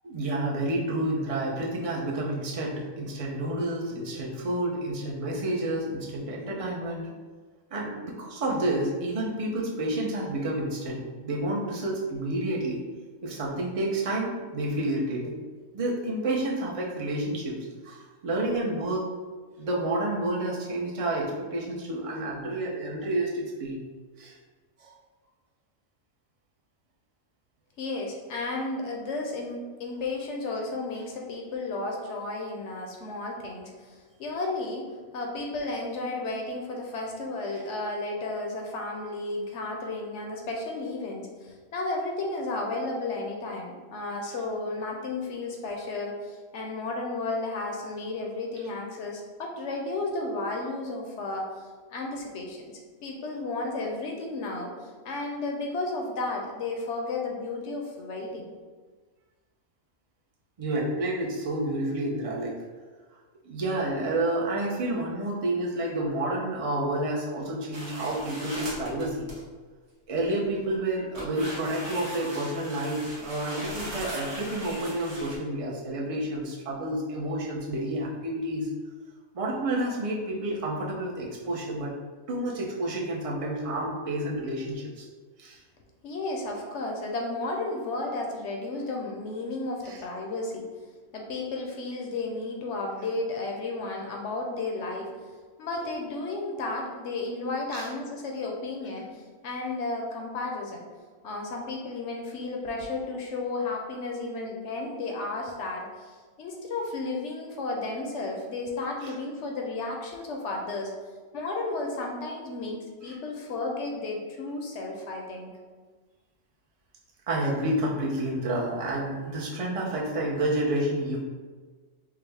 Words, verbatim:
Yeah, very true, Indra. Everything has become instant. Instant noodles, instant food, instant messages, instant entertainment. And because of this, even people's patience has become instant. They want results immediately. If something takes time, they feel irritated. This impatience affects relationships. Learning and work, the modern world has changed our expectations to an unreal- unrealistic speed. Yes, and uh, this im- impatience also makes the people lose joy in uh, small things. Early, uh, people enjoyed waiting for the festival, uh, letters, a family gathering, and the special events. Now everything is available anytime, uh, so nothing feels special. And modern world has made everything access, but reduce the values of uh, anticipations. People want everything now, and uh, because of that they forget the beauty of waiting. You explained it so beautifully, Indra. Like, yeah, uh, and I feel one more thing is like the modern uh, world has also changed how people see privacy. Earlier, people were uh, very protective of their personal life. Uh, people share everything openly on social media: celebrations, struggles, emotions, daily activities. Modern world has made people comfortable with exposure, but too much exposure can sometimes harm pace and relationships. Yes, of course. The modern world has reduced the meaning of the privacy. The people feels they need to update everyone about their life, but they doing that they invite unnecessary opinion and uh, comparison. Uh, some people even feel pressure to show happiness even when they are sad. Instead of living for themselves, they start living for the reactions of others. Modern world sometimes makes people forget their true self, I think. I agree completely, Indra. And this trend affects the younger generation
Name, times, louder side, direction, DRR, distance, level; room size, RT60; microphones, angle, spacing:
voice 1, 0.0-7.1 7.7-12.8 13.2-15.4 15.7-17.6 17.8-19.1 19.6-23.9 24.2-24.4 24.8-24.9 60.6-62.6 63.4-69.3 70.1-78.7 79.3-81.9 82.3-85.1 85.4-85.6 89.9-90.0 97.7-97.9 109.0-109.1 113.0-113.2 117.3-121.2, right 1 dB, 40° right, -3 dB, 0.5 m, -29 dB
voice 2, 27.8-34.9 35.1-51.5 51.9-52.7 53.0-58.5 86.0-90.7 91.1-95.1 95.6-100.8 101.2-110.9 111.3-115.5, left 2 dB, 70° left, 0 dB, 0.8 m, -33 dB
sound 1, 67.7-69.4 70.1-70.6 71.1-75.4, right 1 dB, 60° right, 1.2 m, -39 dB
4.7 x 2.1 x 3.3 m, 1.4 s
omnidirectional pair, 1.4 m